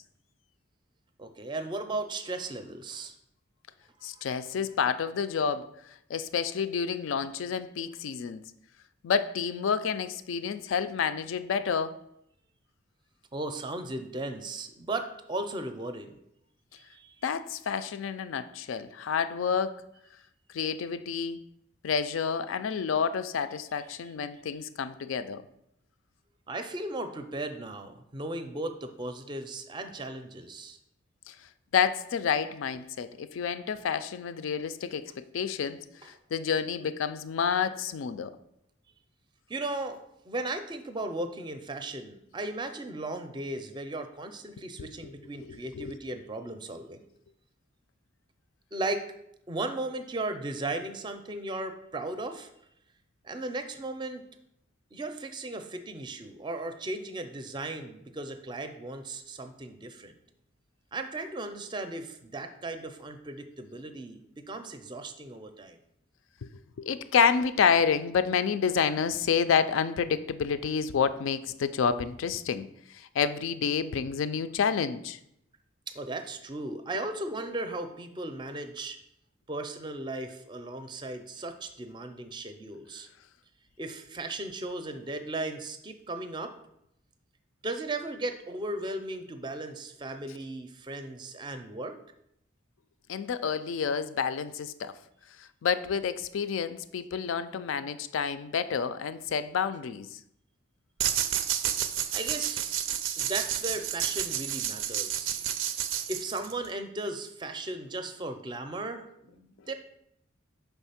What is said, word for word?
Okay, and what about stress levels? Stress is part of the job, especially during launches and peak seasons. But teamwork and experience help manage it better. Oh, sounds intense, but also rewarding. That's fashion in a nutshell: hard work, creativity, pressure, and a lot of satisfaction when things come together. I feel more prepared now, knowing both the positives and challenges. That's the right mindset. If you enter fashion with realistic expectations, the journey becomes much smoother. You know, when I think about working in fashion, I imagine long days where you're constantly switching between creativity and problem solving. Like, one moment you're designing something you're proud of, and the next moment you're fixing a fitting issue or, or changing a design because a client wants something different. I'm trying to understand if that kind of unpredictability becomes exhausting over time. It can be tiring, but many designers say that unpredictability is what makes the job interesting. Every day brings a new challenge. Oh, that's true. I also wonder how people manage personal life alongside such demanding schedules. If fashion shows and deadlines keep coming up, does it ever get overwhelming to balance family, friends, and work? In the early years, balance is tough. But with experience, people learn to manage time better and set boundaries. I guess that's where fashion really matters. If someone enters fashion just for glamour, they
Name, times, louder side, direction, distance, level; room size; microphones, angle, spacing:
voice 1, 1.2-3.1 4.1-4.2 13.3-16.2 16.8-17.2 26.5-30.8 36.0-36.1 39.5-47.0 48.7-49.1 49.5-52.5 53.2-54.2 54.9-60.1 60.9-64.2 64.5-65.8 75.9-79.0 79.5-83.1 83.8-86.6 87.6-92.0 102.1-102.7 103.2-105.3 106.1-109.7, right 2 dB, 25° right, 0.4 m, -36 dB
voice 2, 4.0-5.7 6.1-8.4 9.0-12.0 17.2-19.8 20.5-21.5 21.8-25.4 31.3-31.4 31.7-38.3 44.8-45.1 45.4-45.9 66.8-72.7 72.9-75.2 93.1-94.9 95.6-100.1, left 6 dB, 85° left, 0.4 m, -29 dB
sound 1, 101.0-106.7, right 10 dB, 85° right, 0.4 m, -30 dB
5.3 x 3.5 x 5.7 m
head